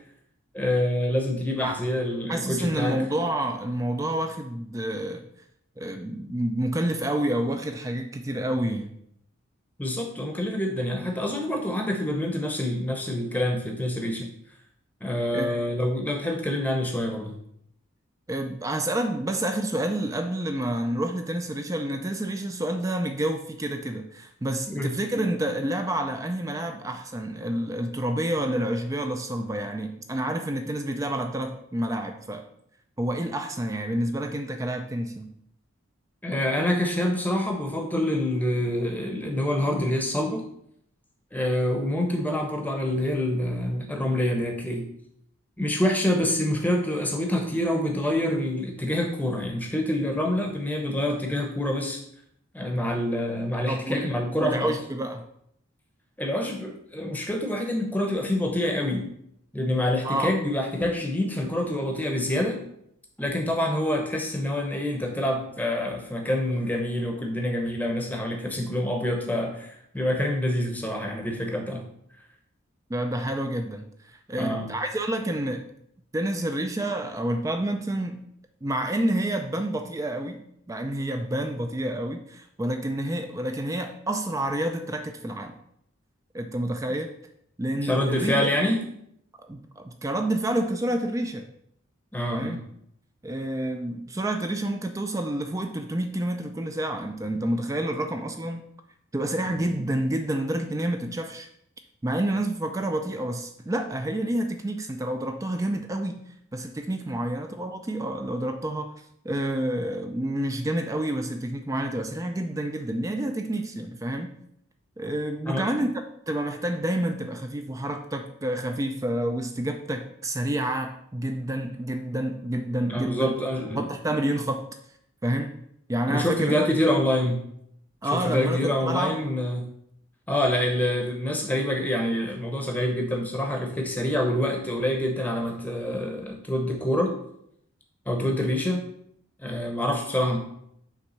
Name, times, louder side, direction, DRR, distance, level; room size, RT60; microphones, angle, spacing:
voice 1, 0.5-3.0 9.8-14.3 15.0-17.3 24.7-24.9 26.5-26.6 36.2-40.4 41.3-44.8 45.6-52.0 52.5-54.7 56.2-59.0 59.5-62.6 63.2-71.8 74.4-74.7 87.8-88.8 92.1-92.6 99.5-99.6 115.4-115.7 122.8-123.8 126.1-127.4 128.1-129.6 130.3-137.1 138.1-138.8 139.4-140.4, left 1 dB, 10° left, 2 dB, 0.8 m, -26 dB
voice 2, 2.3-5.2 5.8-8.9 15.3-15.6 18.3-32.4 33.0-35.3 53.7-55.3 60.0-60.3 72.9-75.6 76.1-78.2 78.6-80.4 80.7-85.5 86.3-87.1 87.6-88.5 89.4-91.5 92.3-92.6 93.2-98.7 99.1-101.5 102.0-106.2 106.5-108.9 109.2-114.3 115.0-115.9 116.3-123.3 123.7-124.6 125.2-125.5 125.9-126.7 128.0-129.2, right 1 dB, 15° right, 6 dB, 0.3 m, -29 dB
5.8 x 3.4 x 5.5 m, 0.72 s
head